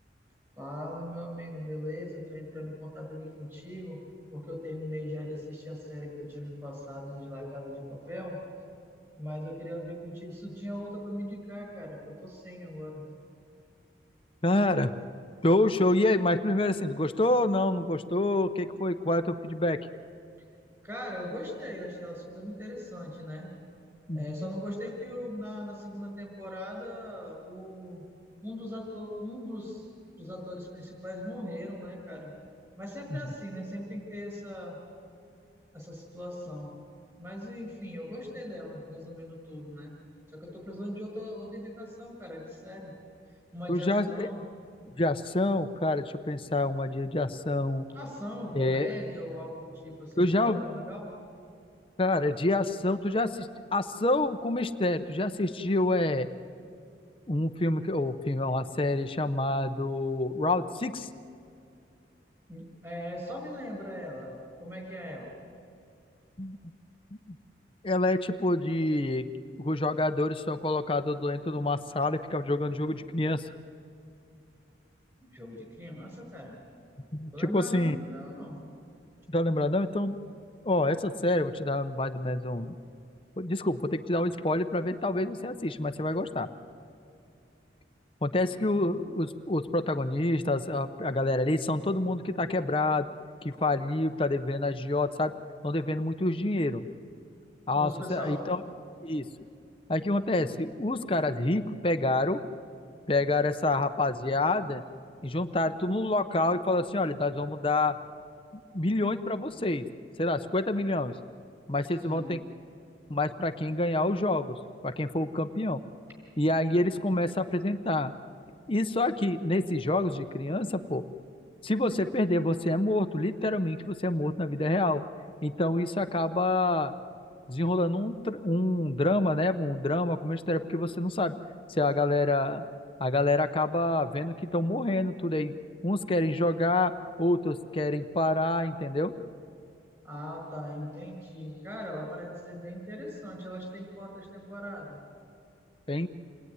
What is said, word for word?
Fala, meu amigo, beleza? Tô entrando em contato aqui contigo, porque eu terminei já de assistir a série que eu tinha me passado de La Casa de Papel, mas eu queria ver contigo se tu tinha outra pra me indicar, cara, que eu tô sem agora. Cara, show, show. E aí, mas primeiro assim, tu gostou ou não? Não gostou? O que que foi? Qual é o teu feedback? Cara, eu gostei, eu achei ela super interessante, né? É, só não gostei que o- na, na segunda temporada o- um dos atores, um dos, dos atores principais morreram, né, cara? Mas sempre é assim, né? Sempre tem que ter essa, essa situação. Mas enfim, eu gostei dela, resumindo tudo, né? Só que eu tô precisando de outra, outra indicação, cara, de série. Uma Tu de já ação. de ação, cara, deixa eu pensar uma de, de ação. Ação, É, comédia ou algo do tipo tu assim, já, seria mais legal? cara, de ação, tu já assistiu, ação com mistério, tu já assistiu é um filme que, ou filme, uma série chamado Route Six? É, só me lembra ela. Como é que é ela? Ela é tipo de os jogadores são colocados dentro de uma sala e ficam jogando jogo de criança. Jogo de criança, cara. Tô Tipo lembrado, não tô assim, lembrado, não. tá lembrado? Não, então, ó, essa série, eu vou te dar mais ou menos um. Desculpa, vou ter que te dar um spoiler pra ver, talvez você assista, mas você vai gostar. Acontece que o- os, os protagonistas, a, a galera ali, são todo mundo que tá quebrado, que faliu, que tá devendo agiota, sabe? Estão devendo muito dinheiro. Ah, Nosso socie- pessoal. então, isso. Aí o que acontece? Os caras ricos pegaram, pegaram essa rapaziada e juntaram tudo no local e falaram assim: olha, nós vamos dar milhões para vocês, sei lá, cinquenta milhões. Mas vocês vão ter Sim. mais para quem ganhar os jogos, para quem for o campeão. E aí eles começam a apresentar. E só que nesses jogos de criança, pô, se você perder, você é morto, literalmente você é morto na vida real. Então isso acaba desenrolando um, tr- um drama, né? Um drama com mistério, porque você não sabe se a galera, a galera acaba vendo que estão morrendo tudo aí. Uns querem jogar, outros querem parar, entendeu? Ah, tá, entendi. Cara, ela parece ser bem interessante. Elas têm quantas temporadas? Tem.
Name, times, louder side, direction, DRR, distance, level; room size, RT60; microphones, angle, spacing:
voice 1, 0.6-4.0 4.3-8.4 9.2-13.0 20.8-23.5 24.1-28.0 28.4-29.8 30.2-32.3 32.8-34.8 35.7-36.7 37.2-39.9 40.3-42.9 43.5-44.4 47.9-51.1 62.5-65.3 75.2-76.6 77.3-78.6 88.7-88.9 97.7-98.5 112.0-112.4 140.0-145.0, left 1 dB, 15° right, 0 dB, 5.9 m, -39 dB
voice 2, 14.4-14.9 15.4-19.8 24.1-24.5 33.1-33.2 43.7-44.3 45.0-47.8 48.5-48.9 50.2-50.6 52.0-56.3 57.3-61.1 66.4-66.6 67.3-67.4 67.8-69.3 69.6-73.5 77.1-77.9 79.3-80.2 80.6-82.7 83.4-86.5 88.2-93.1 93.4-95.3 95.6-96.8 97.7-98.6 99.0-99.2 99.9-102.4 103.1-104.8 105.2-108.0 108.7-109.9 110.2-111.1 111.7-112.4 113.1-114.6 114.8-115.8 116.4-118.1 118.7-121.0 121.6-125.0 125.4-126.9 127.5-131.4 131.7-132.6 133.0-135.5 135.8-139.1 145.9-146.1, left 2 dB, 30° left, 9 dB, 0.8 m, -27 dB
28.5 x 20.5 x 9.7 m, 2.5 s
head